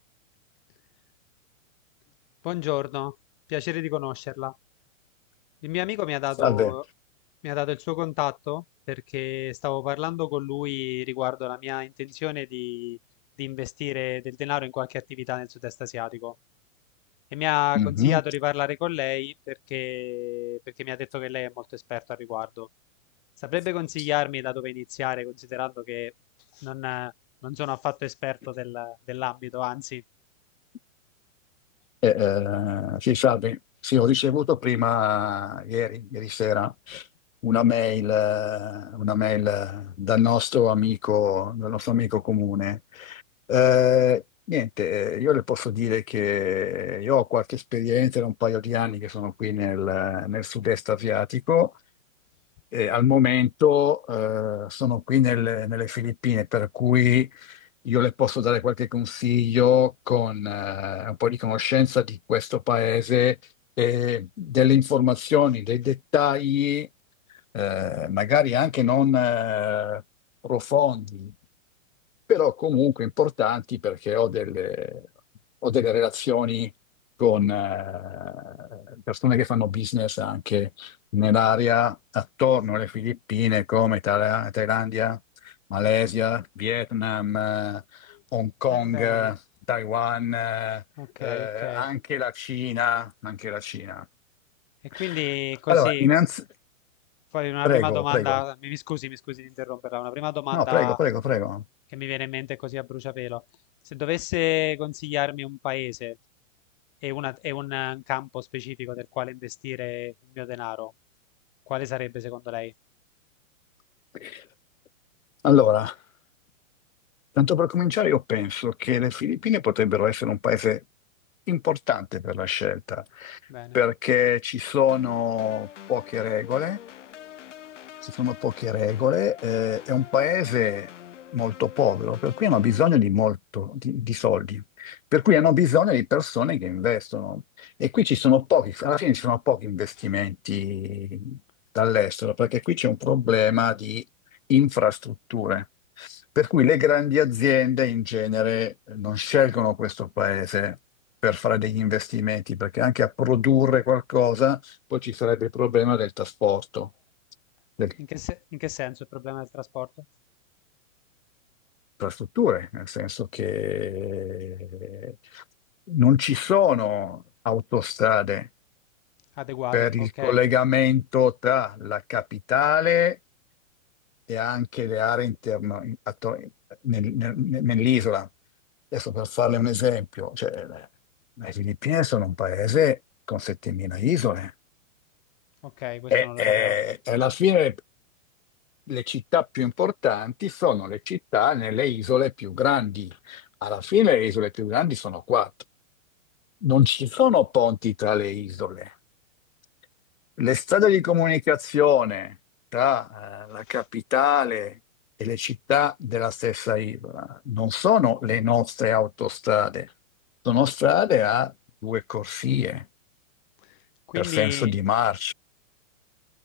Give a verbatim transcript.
Buongiorno, piacere di conoscerla. Il mio amico mi ha Salve. dato, mi ha dato il suo contatto perché stavo parlando con lui riguardo la mia intenzione di, di investire del denaro in qualche attività nel sud-est asiatico e mi ha Mhm. consigliato di parlare con lei perché, perché mi ha detto che lei è molto esperto al riguardo. Saprebbe consigliarmi da dove iniziare, considerando che non, non sono affatto esperto del- dell'ambito, anzi. Eh, eh, sì, salve. Sì, ho ricevuto prima, ieri, ieri sera, una mail, eh, una mail eh, dal nostro amico, dal nostro amico comune. Eh, niente, eh, io le posso dire che io ho qualche esperienza da un paio di anni che sono qui nel, nel sud-est asiatico. E al momento eh, sono qui nel- nelle Filippine, per cui io le posso dare qualche consiglio con eh, un po' di conoscenza di questo paese e delle informazioni, dei dettagli, eh, magari anche non eh, profondi, però comunque importanti perché ho delle, ho delle relazioni con eh, persone che fanno business anche nell'area attorno alle Filippine, come Tha- Thailandia, Malesia, Vietnam, eh, Hong Kong, eh, Ebbene, Taiwan, eh, ok, ok. eh, anche la Cina, anche la Cina. E quindi Allora, così. innanzi... Poi una prima Prego, prego. domanda, mi mi scusi, mi scusi di interromperla, una prima No, prego, domanda prego, prego. che mi viene in mente così a bruciapelo. Se dovesse consigliarmi un paese e, una- e un eh, campo specifico del quale investire il mio denaro, quale sarebbe secondo lei? Allora, tanto per cominciare, io penso che le Filippine potrebbero essere un paese importante per la scelta, Bene, perché ci sono poche regole, ci sono poche regole, eh, è un paese molto povero, per cui hanno bisogno di molto, di, di soldi, per cui hanno bisogno di persone che investono. E qui ci sono pochi, alla fine ci sono pochi investimenti dall'estero, perché qui c'è un problema di infrastrutture. Per cui le grandi aziende in genere non scelgono questo paese per fare degli investimenti, perché anche a produrre qualcosa poi ci sarebbe il problema del trasporto. Del- in che, se- in che senso il problema del trasporto? Infrastrutture, nel senso che non ci sono autostrade Adeguate, per il ok. collegamento tra la capitale e anche le aree interno, atto- nel- nel- nell'isola. Adesso per farle un esempio, cioè, le le Filippine sono un paese con settemila isole Ok, questo e, non lo sapevo. e- e alla fine le città più importanti sono le città nelle isole più grandi. Alla fine le isole più grandi sono quattro. Non ci sono ponti tra le isole. Le strade di comunicazione tra eh, la capitale e le città della stessa isola non sono le nostre autostrade, sono strade a due corsie per senso Quindi di marcia.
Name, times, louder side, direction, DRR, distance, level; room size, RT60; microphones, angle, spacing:
voice 1, 2.4-3.2 3.5-4.6 5.6-6.8 7.4-13.0 13.4-16.3 17.3-22.7 23.4-26.1 26.6-27.1 27.4-30.0 88.1-88.2 88.7-89.3 91.0-91.9 94.9-96.1 97.3-101.0 101.9-103.4 103.9-106.2 107.0-110.9 111.7-112.7 123.5-123.8 158.0-159.9 169.4-170.4 185.6-186.7 214.1-214.7, left 21 dB, 40° left, 3.7 m, -30 dB
voice 2, 6.4-6.7 17.7-18.2 32.0-37.1 37.4-43.2 43.5-44.2 44.5-51.7 52.7-57.6 57.8-63.4 63.8-66.9 67.5-70.0 70.4-71.3 72.3-75.0 75.6-76.7 77.2-85.2 85.4-89.4 89.7-90.8 91.2-94.0 94.9-95.3 95.7-96.4 97.6-98.4 100.5-101.6 114.2-114.4 115.4-116.0 117.4-120.8 121.5-123.4 123.7-126.8 128.0-130.9 131.3-141.4 141.7-144.0 144.5-145.6 146.0-150.8 151.2-156.9 157.8-157.9 162.0-165.4 165.9-168.5 169.7-173.2 174.3-176.5 176.8-178.3 178.9-180.9 181.4-183.0 183.3-184.5 186.1-187.7 188.9-195.5 196.6-198.9 200.4-202.3 202.7-204.7 205.2-209.9 210.4-211.5 211.8-212.8 214.2-215.3, left 10 dB, 85° left, 1.3 m, -24 dB
sound 1, 124.9-132.9, left 11 dB, 60° left, 7.9 m, -44 dB
open air
hypercardioid pair, 155°, 40 cm